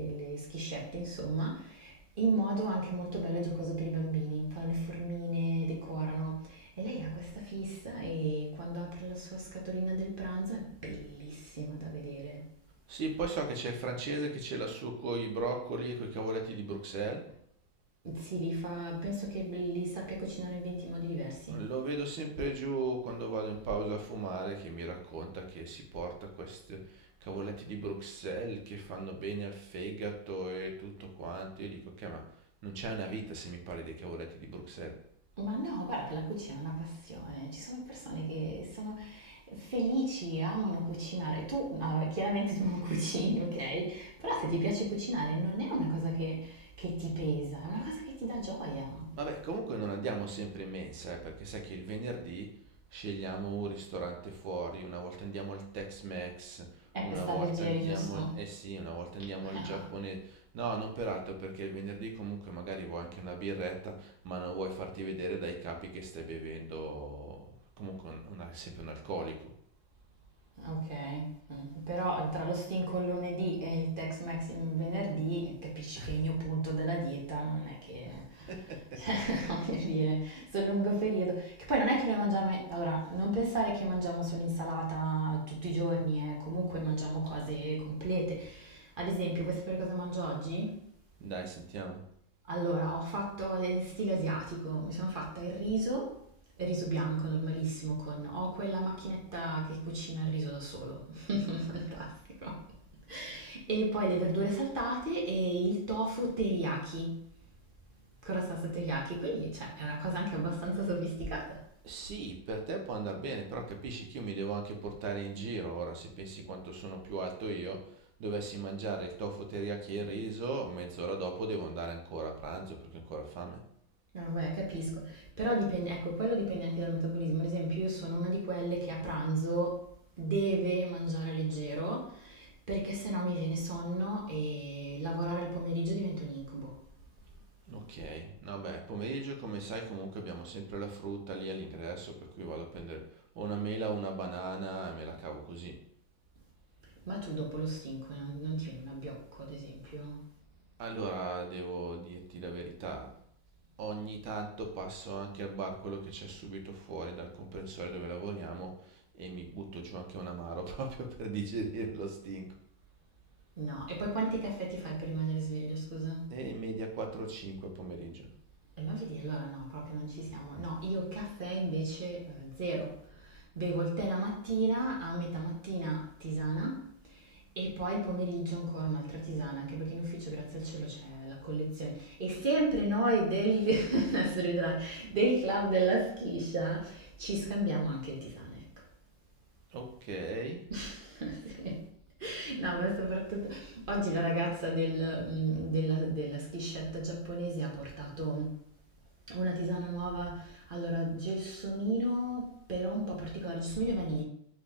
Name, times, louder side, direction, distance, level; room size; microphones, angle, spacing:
voice 1, 0.0-12.4 18.0-21.6 35.4-49.1 56.9-58.3 59.4-59.8 70.6-78.5 79.0-90.8 92.5-96.2 96.6-102.6 103.1-107.2 108.2-111.6 124.1-129.9 130.2-136.8 146.8-150.2 163.6-166.2 168.8-188.6 190.7-191.9 192.2-198.6 199.3-204.2, right 2 dB, 45° right, 0.7 m, -33 dB
voice 2, 12.9-17.3 21.5-32.2 32.6-35.0 49.1-52.5 52.9-69.5 76.0-76.3 78.1-79.0 91.2-92.0 111.8-123.6 137.7-145.8 150.8-153.1 153.8-162.6 166.3-168.3 189.7-190.7, right 3 dB, 90° right, 1.5 m, -38 dB
3.9 x 3.4 x 3.4 m
omnidirectional pair, 2.1 m